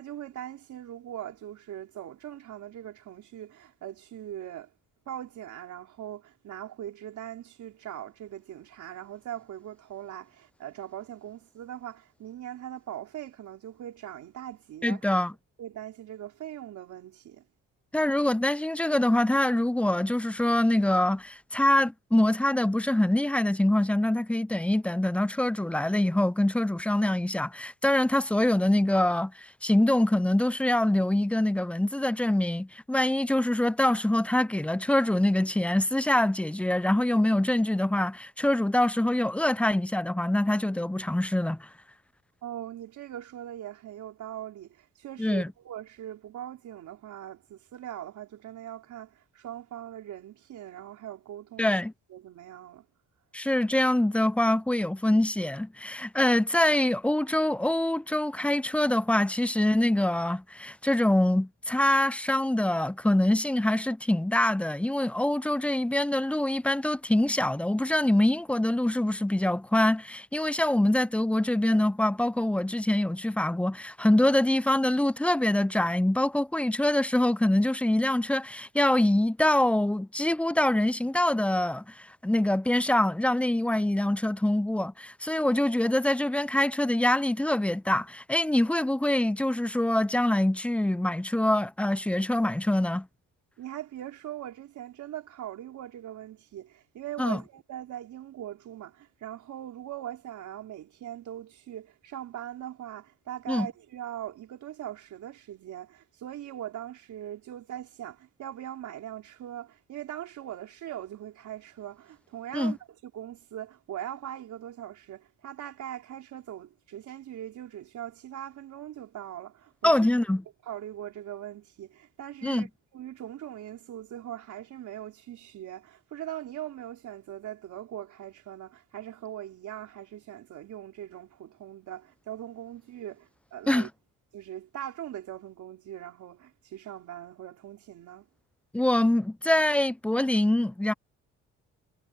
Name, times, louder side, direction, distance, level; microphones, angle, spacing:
voice 1, 0.0-4.7 5.1-15.0 15.6-17.4 42.4-51.7 52.1-52.8 93.6-112.8 113.0-119.9 120.7-122.7 122.9-133.9 134.3-138.3, right 11 dB, 75° right, 4.4 m, -41 dB
voice 2, 14.8-15.3 17.9-41.7 45.2-45.5 51.6-51.9 53.3-93.1 97.2-97.4 103.5-103.7 112.5-112.7 119.8-120.4 122.4-122.7 133.7-133.9 138.7-140.9, left 1 dB, 5° left, 0.4 m, -25 dB
cardioid pair, 90°, 30 cm